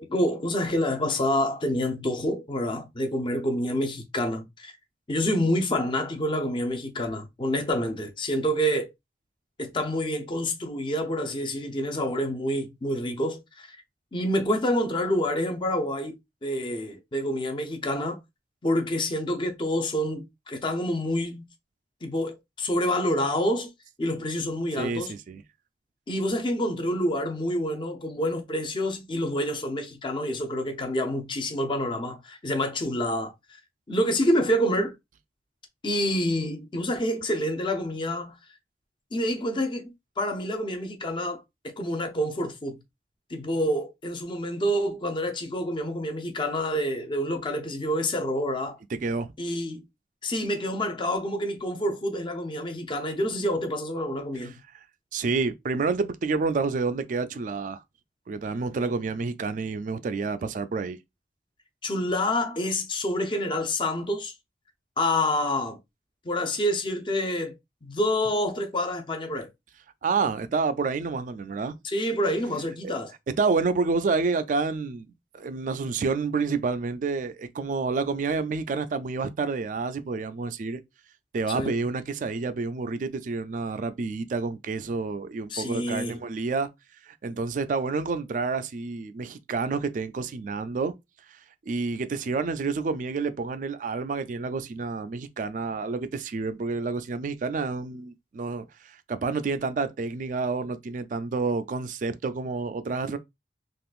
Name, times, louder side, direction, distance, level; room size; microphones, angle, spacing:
voice 1, 0.1-4.7 5.1-8.9 9.6-13.8 14.1-18.2 18.6-21.5 22.0-23.7 24.0-25.1 26.1-33.6 33.9-34.9 35.8-38.4 39.1-42.8 43.3-48.8 49.4-49.8 50.2-54.6 61.8-64.3 65.0-65.8 66.2-67.5 67.8-69.5 71.8-73.1 81.5-81.7 85.5-86.2, equal, 25° left, 0.5 m, -27 dB
voice 2, 24.8-25.4 48.9-49.3 55.1-57.8 58.3-61.0 70.0-71.8 72.8-72.9 73.4-75.1 75.3-80.8 81.3-86.7 87.1-90.9 91.7-103.2, right 4 dB, 45° right, 0.3 m, -29 dB
3.6 x 2.4 x 2.4 m
head